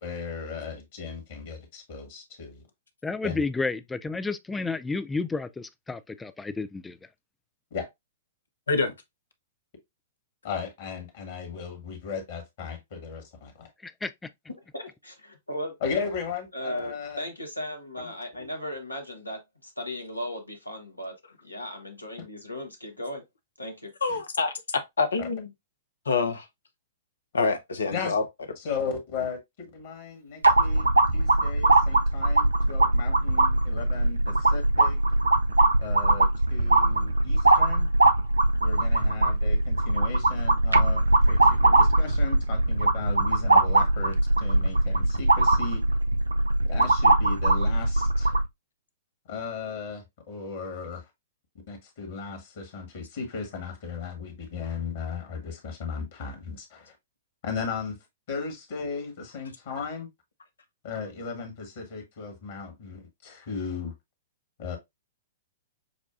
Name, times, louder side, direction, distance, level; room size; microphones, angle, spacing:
voice 1, 0.0-2.7 3.2-3.4 7.7-7.9 10.4-13.7 15.8-17.2 18.0-18.1 18.4-18.5 24.1-24.2 27.9-28.2 28.6-35.0 35.8-37.9 38.6-41.0 41.3-45.8 46.6-48.3 49.3-51.1 51.7-56.9 57.4-58.0 58.3-60.1 60.8-63.9 64.6-64.8, left 5 dB, 50° left, 1.6 m, -36 dB
voice 2, 3.0-7.0 13.8-14.1, left 3 dB, 10° left, 0.4 m, -31 dB
voice 3, 14.7-15.8 16.5-21.2 21.4-23.2 23.6-23.9, left 1 dB, 90° left, 1.1 m, -36 dB
voice 4, 24.0-25.5 26.1-26.4 27.3-28.2, left 4 dB, 75° left, 0.8 m, -26 dB
sound 1, 30.4-48.5, right 2 dB, 80° right, 0.6 m, -21 dB
6.6 x 2.3 x 2.5 m
figure-of-eight pair, 105°, 0 cm